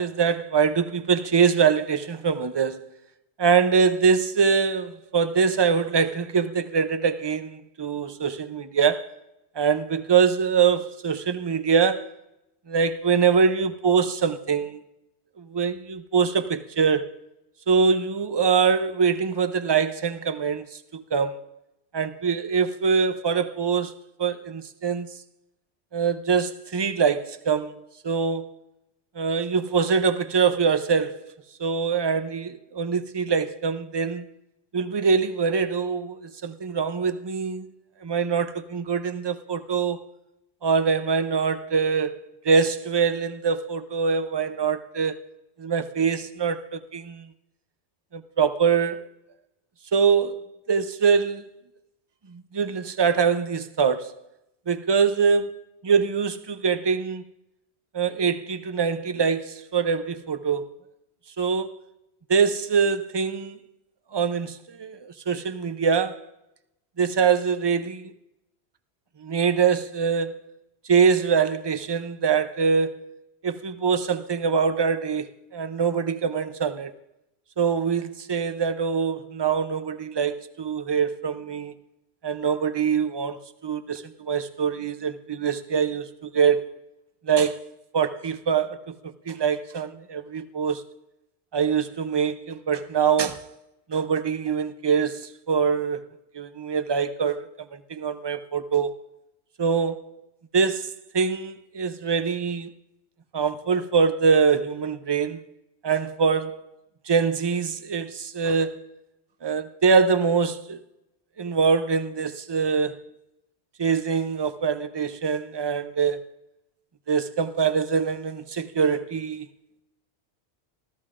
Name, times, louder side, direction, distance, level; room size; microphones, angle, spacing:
voice 1, 0.0-2.8 3.4-9.1 9.6-12.2 12.7-14.8 15.4-17.1 17.7-21.4 21.9-23.9 24.2-25.1 25.9-27.8 28.0-28.5 29.2-31.2 31.6-34.2 34.7-37.7 38.0-40.0 40.6-45.2 45.6-47.3 48.1-49.1 49.9-50.4 50.7-51.5 52.3-54.1 54.7-55.5 55.8-57.2 57.9-60.7 61.4-61.7 62.3-63.6 64.1-66.2 67.0-68.1 69.2-70.6 70.9-73.0 73.4-76.9 77.6-81.7 82.2-83.4 83.6-86.7 87.2-87.6 87.9-90.8 91.5-93.5 93.9-96.0 96.3-98.9 99.6-100.2 100.5-102.7 103.3-105.4 105.8-106.7 107.1-108.8 109.4-110.8 111.4-113.0 113.8-116.2 117.1-119.5, right 6 dB, 35° right, 0.5 m, -24 dB
27.5 x 14.0 x 2.5 m
omnidirectional pair, 1.1 m